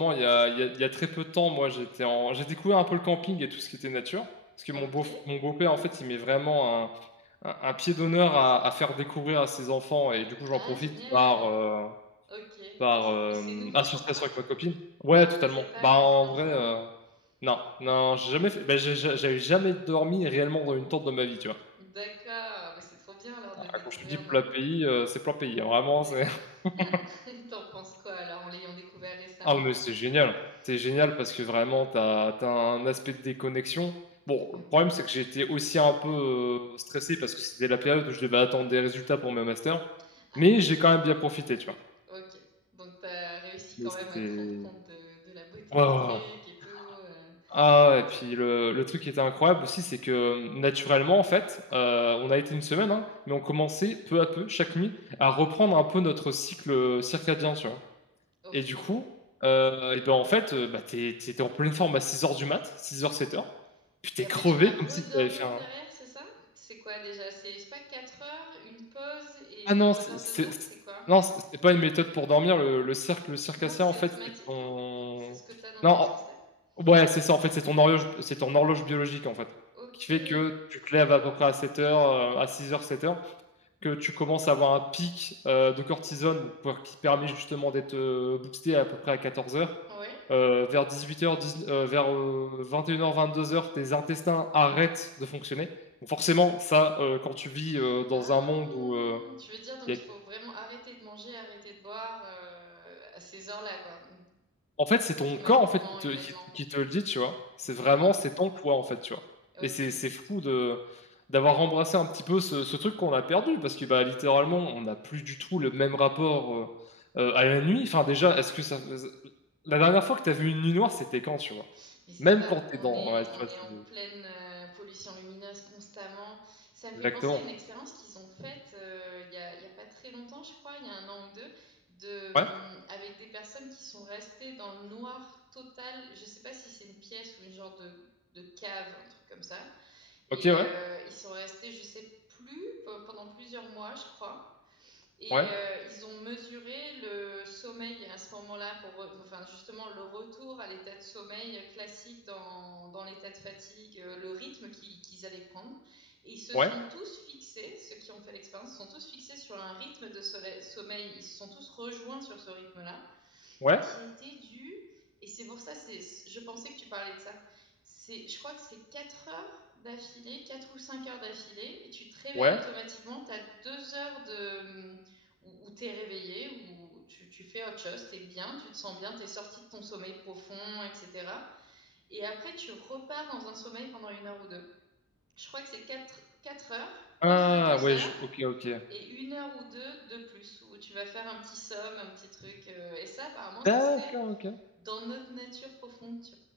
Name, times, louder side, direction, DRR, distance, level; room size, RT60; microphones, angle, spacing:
voice 1, 0.0-4.3 4.6-6.9 7.4-10.6 11.1-11.9 12.8-14.2 14.6-14.8 15.0-16.9 17.4-21.5 23.9-24.0 24.3-26.4 29.4-30.3 30.6-33.9 34.3-39.8 40.4-41.6 43.8-43.9 44.2-44.7 45.7-46.2 46.7-46.9 47.5-51.4 51.7-54.9 55.2-57.8 58.5-59.0 59.4-63.4 64.1-64.7 65.1-65.6 69.7-70.5 71.1-71.3 71.6-73.9 74.5-75.4 75.8-76.1 76.8-79.4 80.0-83.2 83.8-89.7 90.3-95.7 96.1-99.2 99.9-100.0 104.8-105.7 106.0-107.3 107.6-109.2 109.6-110.8 111.3-116.7 117.1-119.1 119.7-121.6 122.2-123.8 127.2-127.4 132.3-132.5 140.4-140.7 145.3-145.5 156.5-156.7 163.6-163.8 172.4-172.6 187.2-188.1 188.4-188.8 193.6-194.6, left 3 dB, 30° left, 8 dB, 1.2 m, -26 dB
voice 2, 4.7-5.2 10.5-11.5 12.3-14.3 15.4-16.8 21.8-24.5 25.8-29.7 34.4-34.9 40.0-40.5 42.1-42.4 42.7-45.8 46.1-47.7 58.4-59.0 64.2-71.1 73.5-74.7 75.2-75.9 76.8-76.9 79.7-80.5 80.7-80.8 89.9-90.2 97.7-104.3 105.1-105.5 105.8-106.5 107.8-108.2 109.5-110.1 121.7-142.0 142.3-144.4 144.6-184.6 185.4-188.2 188.9-194.1 194.4-196.4, right 2 dB, 20° right, 4 dB, 5.3 m, -44 dB
29.5 x 14.0 x 9.5 m, 0.96 s
head